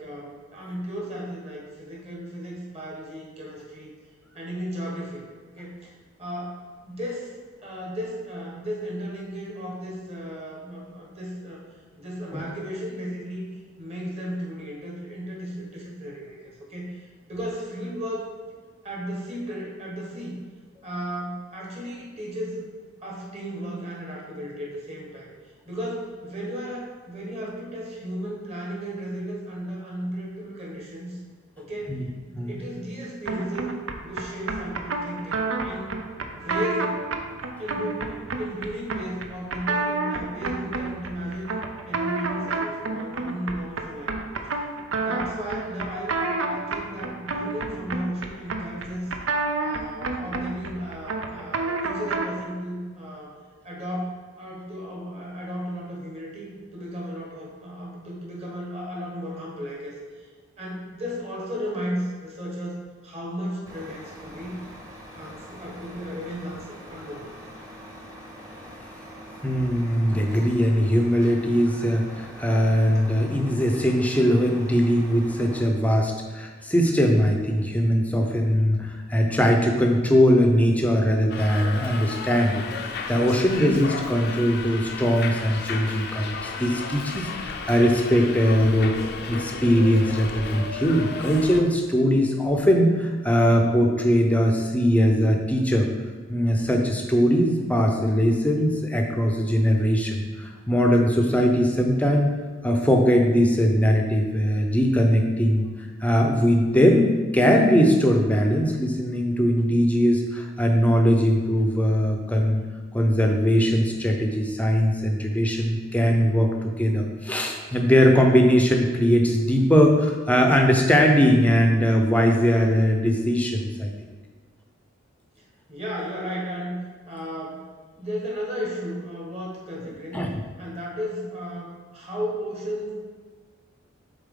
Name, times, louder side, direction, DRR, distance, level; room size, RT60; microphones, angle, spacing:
voice 1, 0.0-3.9 4.3-5.3 5.5-5.9 6.2-7.3 7.6-11.6 12.0-13.5 13.8-18.2 18.8-20.4 20.8-22.7 23.0-25.3 25.7-31.2 31.6-36.0 36.3-37.1 37.6-41.5 41.9-44.2 45.0-49.1 49.6-53.4 53.6-60.3 60.6-64.6 65.1-67.3 125.7-127.6 128.0-130.3 130.6-133.0, equal, 30° right, -3 dB, 1.4 m, -34 dB
sound 1, 33.3-52.5, right 3 dB, 70° right, 0.6 m, -30 dB
Truck, 63.6-75.6, equal, 15° right, 1.0 m, -43 dB
voice 2, 69.4-88.9 89.3-95.9 96.3-102.3 102.6-105.7 106.0-112.6 112.9-123.9 130.1-130.3, equal, 5° left, 1 dB, 0.6 m, -21 dB
Subway metro underground, 81.3-91.6, left 4 dB, 50° left, 0.5 m, -34 dB
7.0 x 4.0 x 3.8 m, 1.5 s
head